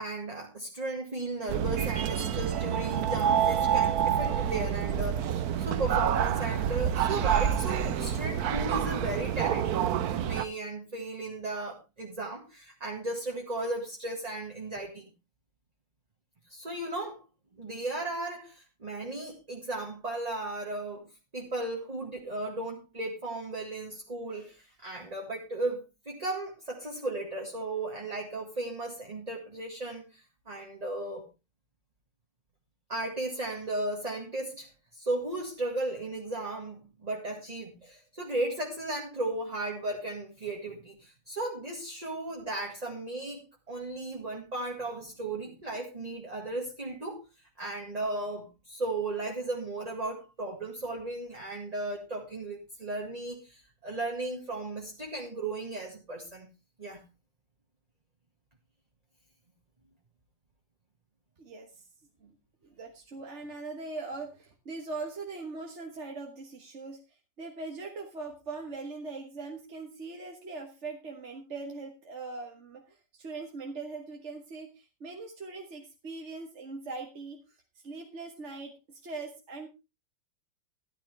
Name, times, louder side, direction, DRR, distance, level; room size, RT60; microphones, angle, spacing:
voice 1, 0.0-15.1 16.5-17.2 17.6-31.2 32.9-43.4 43.7-47.2 47.6-56.5 56.8-57.0, right 2 dB, 20° right, -1 dB, 1.8 m, -35 dB
sound 1, 1.5-10.4, right 9 dB, 60° right, 1.0 m, -28 dB
voice 2, 61.4-61.8 62.2-62.3 62.6-67.0 67.4-77.4 77.8-79.7, right 3 dB, 35° right, 2 dB, 1.5 m, -41 dB
13.0 x 12.0 x 3.4 m, 0.27 s
omnidirectional pair, 2.4 m